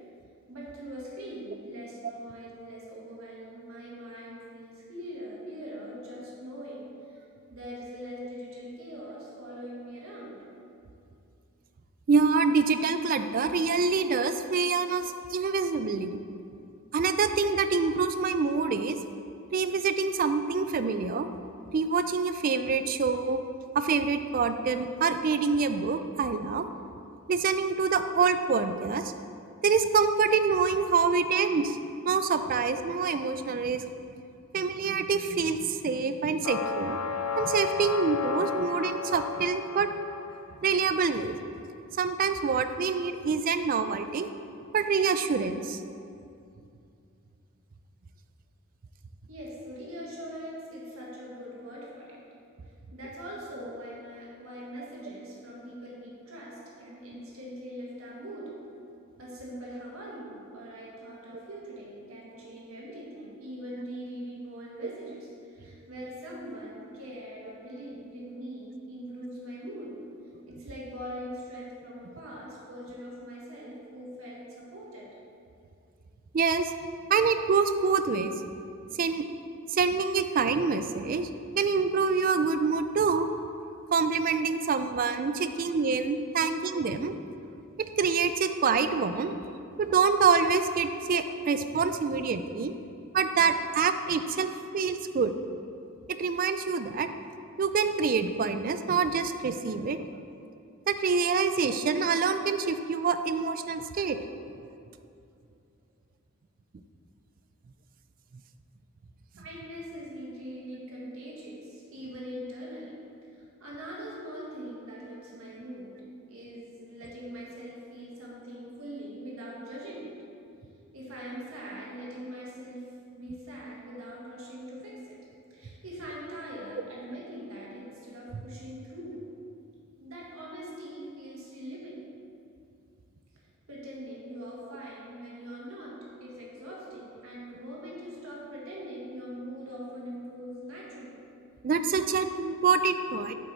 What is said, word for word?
But through a screen, less noise, less overwhelm, my mind feels clearer, clearer just knowing there is less digital chaos following me around. Yeah, digital clutter really does weigh on us invisibly. Another thing that improves my mood is revisiting something familiar, rewatching a favorite show, a favorite cartoon, or reading a book I love, listening to the old podcast. There is comfort in knowing how it ends. No surprise, no emotional risk. Familiarity feels safe and secure, and safety improves mood in subtle but reliable ways. Sometimes what we need isn't novelty but reassurance. Yes, reassurance is such a good word for it. That's also why my why messages from people we trust can instantly lift our mood. A simple how are you or I thought of you today can change everything. Even rereading old messages where someone cared or believed in me improves my mood. It's like borrowing strength from a past version of myself who felt supported. Yes, and it goes both ways. Send, sending a kind message can improve your good mood too. Complimenting someone, checking in, thanking them, it creates a quiet warmth. You don't always get a response immediately, but that act itself feels good. It reminds you that you can create kindness, not just receive it. That realization alone can shift your emotional state. Kindness is really contagious, even internally. Another small thing that lifts my mood is letting myself feel something fully without judging it. If I am sad, letting myself be sad without rushing to fix it. If I am tired, admitting that instead of pushing through. That honesty feels relieving. Pretending you're fine when you're not is exhausting, and the moment you stop pretending, your mood often improves naturally. That's such an important point.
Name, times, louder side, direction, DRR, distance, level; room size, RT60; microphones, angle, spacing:
voice 1, 0.5-7.2 7.5-10.4 49.3-52.2 52.9-58.5 59.2-70.0 70.5-75.1 85.4-85.5 86.4-86.6 92.6-92.8 109.4-113.0 113.3-116.0 116.3-120.1 120.9-129.3 130.0-132.1 133.7-141.2, equal, 75° right, -4 dB, 1.7 m, -42 dB
voice 2, 12.1-16.2 16.9-19.0 19.5-21.3 21.7-23.4 23.7-26.6 27.3-29.1 29.6-31.8 32.0-33.8 34.5-37.0 37.4-39.9 40.6-41.4 42.0-44.3 44.7-45.8 76.3-76.7 77.1-78.3 79.0-79.3 79.7-81.3 81.6-83.3 83.9-87.1 88.0-89.3 89.8-92.7 93.1-95.3 96.1-97.1 97.6-100.0 100.9-104.2 128.3-128.4 141.6-143.3, right 5 dB, 40° right, 10 dB, 0.3 m, -26 dB
ufo sighting, 36.4-40.5, left 5 dB, 80° left, 0.6 m, -33 dB
7.3 x 5.2 x 4.4 m, 2.5 s
head